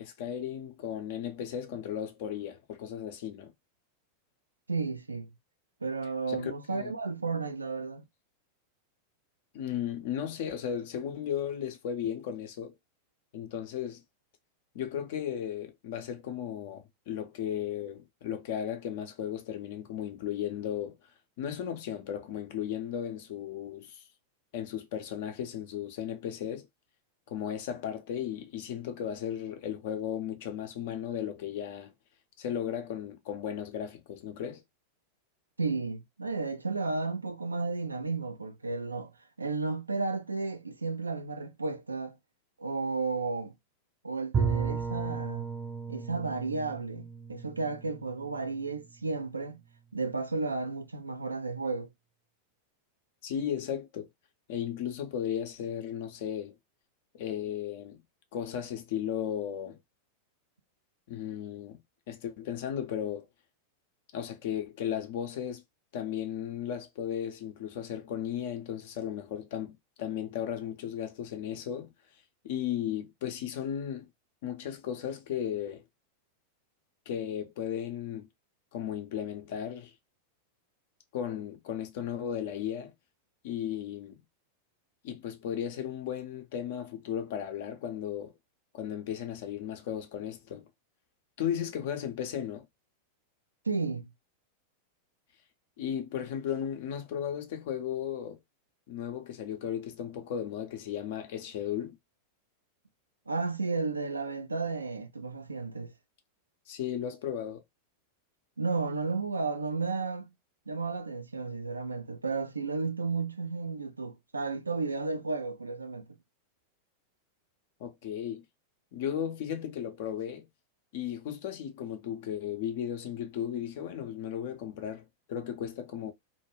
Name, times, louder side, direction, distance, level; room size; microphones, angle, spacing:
voice 1, 0.0-3.5 6.3-6.9 9.5-12.7 13.3-14.0 14.7-21.0 21.4-24.0 24.5-26.7 27.3-31.9 32.4-34.6 53.2-54.1 54.5-56.5 57.2-58.0 58.3-59.8 61.1-61.8 62.1-63.3 64.1-65.6 65.9-71.9 72.4-74.1 74.4-75.8 77.1-78.3 78.7-79.9 81.1-82.9 83.4-84.2 85.0-88.3 88.7-90.7 91.4-92.7 95.8-98.4 98.9-102.0 106.7-107.6 117.8-118.4 118.9-120.5 120.9-126.1, left 9 dB, 50° left, 0.5 m, -35 dB
voice 2, 4.7-5.3 5.8-8.0 35.6-39.1 39.4-42.2 42.6-43.5 44.0-45.5 45.9-49.6 49.9-51.9 93.7-94.1 103.3-105.9 108.6-110.3 110.7-116.0, right 4 dB, 80° right, 0.4 m, -33 dB
Bowed string instrument, 44.3-49.1, right 5 dB, 20° right, 0.6 m, -34 dB
2.2 x 2.1 x 3.1 m
figure-of-eight pair, 90°, 0 cm